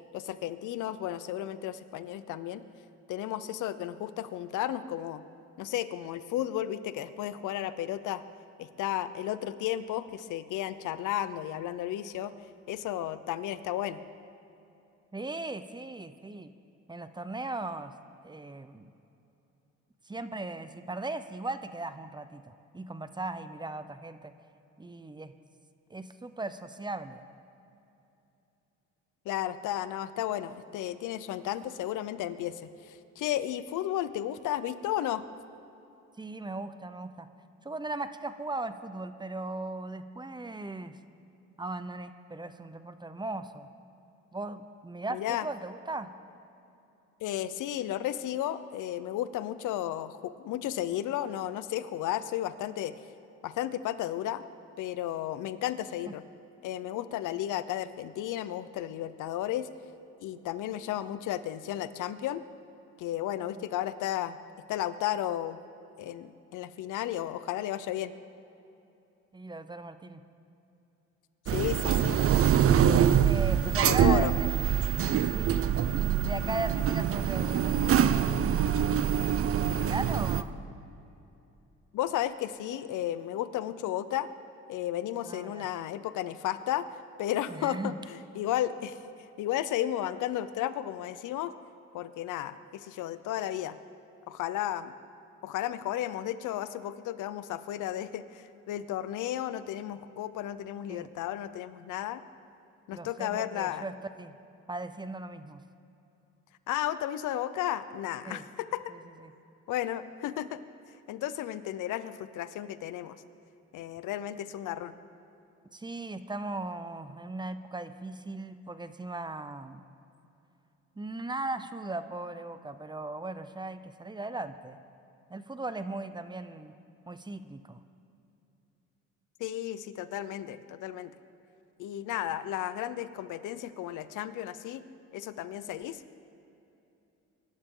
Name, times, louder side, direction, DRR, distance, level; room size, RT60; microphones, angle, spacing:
voice 1, 0.1-2.6 3.1-5.2 5.6-8.2 8.6-12.3 12.7-14.0 29.2-35.2 45.1-45.5 47.2-52.9 53.4-54.4 54.8-56.2 56.6-59.7 60.2-62.4 63.0-64.4 64.7-65.6 66.0-68.1 71.5-72.2 72.8-73.2 73.6-74.3 81.9-84.3 84.7-86.9 87.2-89.0 89.4-91.5 91.9-93.8 94.3-94.9 95.4-102.2 102.9-103.9 106.7-108.9 109.7-110.6 111.1-113.2 113.7-115.0 129.4-131.1 131.8-134.8 135.1-136.0, left 12 dB, 85° left, 14 dB, 0.7 m, -33 dB
voice 2, 15.1-16.5 16.9-17.9 18.2-18.9 20.0-24.3 24.8-25.3 25.9-27.2 36.2-37.3 37.6-41.0 41.6-43.7 44.3-46.1 56.1-56.2 63.6-63.7 69.3-70.2 73.2-74.5 75.3-75.7 76.2-79.1 79.5-80.5 85.2-85.7 87.5-88.0 100.9-101.1 102.9-104.3 104.7-105.6 108.2-108.4 108.9-109.3 115.7-119.8 121.0-124.8 125.3-126.7 127.1-127.8, right 2 dB, 15° right, 11 dB, 0.8 m, -38 dB
sound 1, 71.5-80.4, right 9 dB, 50° right, 0.6 m, -25 dB
23.5 x 12.0 x 3.8 m, 2.8 s
cardioid pair, 90°, 30 cm